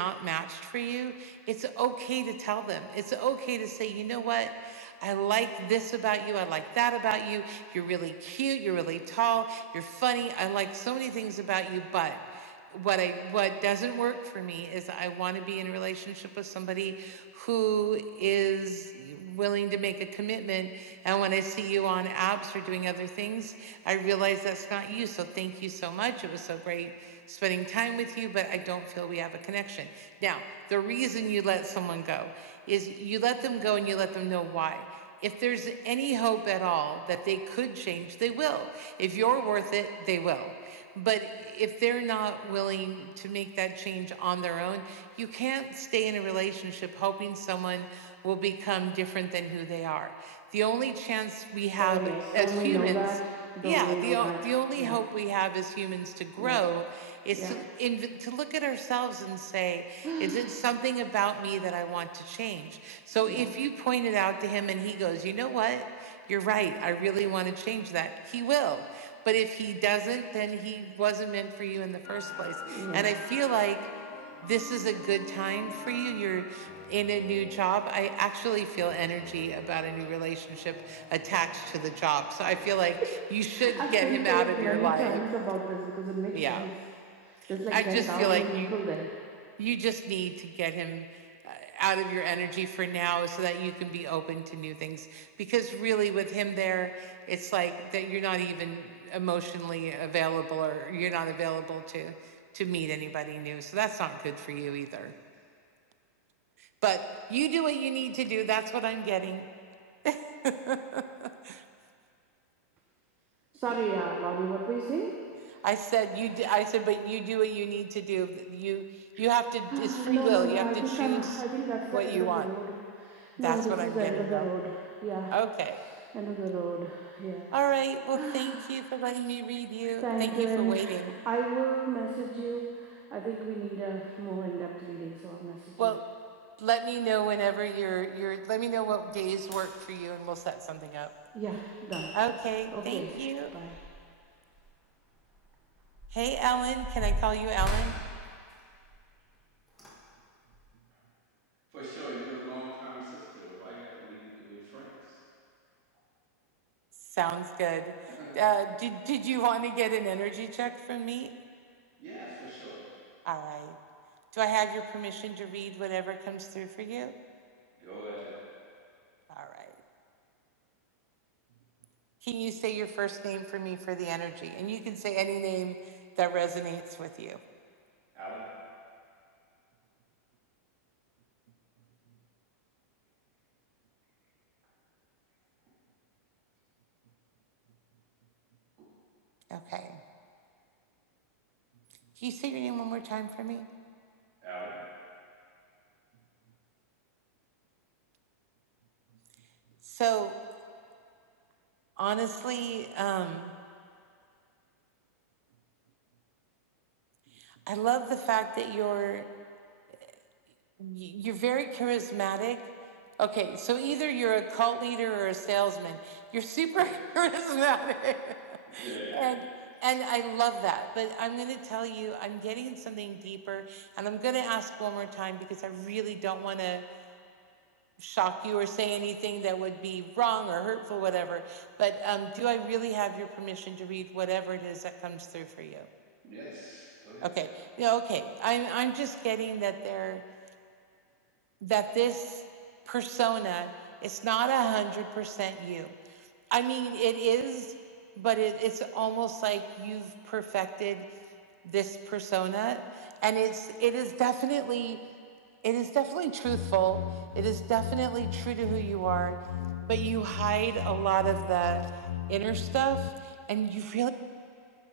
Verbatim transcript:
not matched for you, it's okay to tell them. It's okay to say, you know what? I like this about you. I like that about you. You're really cute. You're really tall. You're funny. I like so many things about you, but what I what doesn't work for me is I want to be in a relationship with somebody who is willing to make a commitment. And when I see you on apps or doing other things, I realize that's not you. So thank you so much. It was so great spending time with you, but I don't feel we have a connection. Now, the reason you let someone go is you let them go and you let them know why. If there's any hope at all that they could change, they will. If you're worth it, they will. But if they're not willing to make that change on their own, you can't stay in a relationship hoping someone will become different than who they are. The only chance we have as humans, yeah, the, the only hope we have as humans to grow is yeah. to, in, to look at ourselves and say, is it something about me that I want to change? So if you point it out to him and he goes, you know what, you're right, I really want to change that, he will. But if he doesn't, then he wasn't meant for you in the first place. Yeah. And I feel like this is a good time for you. You're in a new job. I actually feel energy about a new relationship attached to the job. So I feel like you should get him out of your life. Yeah. I just feel like you, you just need to get him out of your energy for now so that you can be open to new things. Because really with him there, it's like that you're not even emotionally available, or you're not available to, to meet anybody new. So that's not good for you either. But you do what you need to do. That's what I'm getting. Sorry, uh, Lottie, what were you saying? I said you. Do, I said, but you do what you need to do. You you have to. It's free no, will. No, you have I to choose what you want. That's no, what I'm getting. Yeah. Okay. End of the road. Yeah. All right. Well, thank you for letting me read you. Thank, thank you for waiting. I will message you. I think we need a more in-depth reading, so I'll message well, you. Well, let me know whenever you're. You're. Let me know what days work for you, and we'll set something up. Yeah. Done. Okay. okay. Thank you. Bye. Hey, Ellen. Can I call you Ellen? For sure. You're a long-time sister. Why can't we be friends? Sounds good. Uh, did Did you want to get an energy check from me? Yeah, for sure. All right. Do I have your permission to read whatever comes through for you? Go ahead. All right. Can you say your first name for me for the energy? And you can say any name that resonates with you. Alan. Okay. Can you say your name one more time for me? Alan. So, honestly, um, I love the fact that you're you're very charismatic. Okay, so either you're a cult leader or a salesman. You're super charismatic. and and I love that. But I'm going to tell you, I'm getting something deeper, and I'm going to ask one more time because I really don't want to shock you or say anything that would be wrong or hurtful, whatever. But um, do I really have your permission to read whatever it is that comes through for you? Yes. Okay. Yeah, okay. I'm I'm just getting that there that this persona is not a hundred percent you. I mean, it is, but it, it's almost like you've perfected this persona, and it's it is definitely it is definitely truthful. It is definitely true to who you are, but you hide a lot of the inner stuff, and you really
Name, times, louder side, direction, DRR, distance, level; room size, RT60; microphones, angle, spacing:
voice 1, 0.0-30.4 30.7-53.1 53.6-73.8 74.4-83.0 83.3-85.2 86.3-86.6 87.7-88.7 89.6-91.1 91.4-102.1 102.5-105.1 106.8-107.0 107.3-109.5 110.0-111.6 115.6-118.9 119.2-121.4 121.9-122.5 123.4-124.5 125.3-125.8 127.5-131.1 135.8-136.0 136.6-141.1 142.1-143.5 146.1-148.0 157.2-157.9 158.4-161.3 163.2-163.8 164.3-167.1 169.3-169.7 172.2-175.8 176.2-177.4 189.5-190.0 192.2-193.7 199.9-200.4 202.0-203.5 207.4-209.3 210.8-212.6 213.2-216.9 217.2-218.4 218.7-219.4 219.8-226.8 228.0-235.9 237.2-237.5 237.8-240.2 241.6-242.4 242.9-243.7 244.0-245.9 246.5-247.7 248.2-251.0 251.6-255.0 255.6-257.0 257.4-259.4 259.9-261.9 262.3-264.1, right 10 dB, 60° right, 12 dB, 0.5 m, -30 dB
voice 2, 51.8-53.2 53.5-54.4 54.8-55.0 56.4-56.6 57.3-57.5 60.0-60.6 63.2-63.4 72.7-73.2 83.5-86.7 87.2-89.1 113.5-115.1 119.7-125.3 126.1-127.5 128.1-128.7 130.0-135.9 141.3-142.1 142.7-143.8, right 6 dB, 20° right, 0 dB, 0.6 m, -32 dB
sound 1, 72.0-83.1, left 5 dB, 30° left, 0.8 m, -44 dB
sound 2, 139.4-139.9 141.6-141.7 141.9-142.0 142.4-144.2 144.5-144.6 145.3-149.1 149.7-149.9 150.5-150.6, equal, ahead, 1.4 m, -35 dB
voice 3, 151.7-155.2 158.1-158.4 162.0-162.8 167.8-168.3 178.1-178.5 188.8-188.9 194.4-194.8 216.8-216.9 218.8-219.4 236.2-237.3, right 2 dB, 35° right, -8 dB, 2.3 m, -42 dB
sound 3, 256.5-263.1, left 13 dB, 70° left, 0.5 m, -36 dB
11.0 x 9.5 x 3.9 m, 2.3 s
supercardioid pair, 170°, 9 cm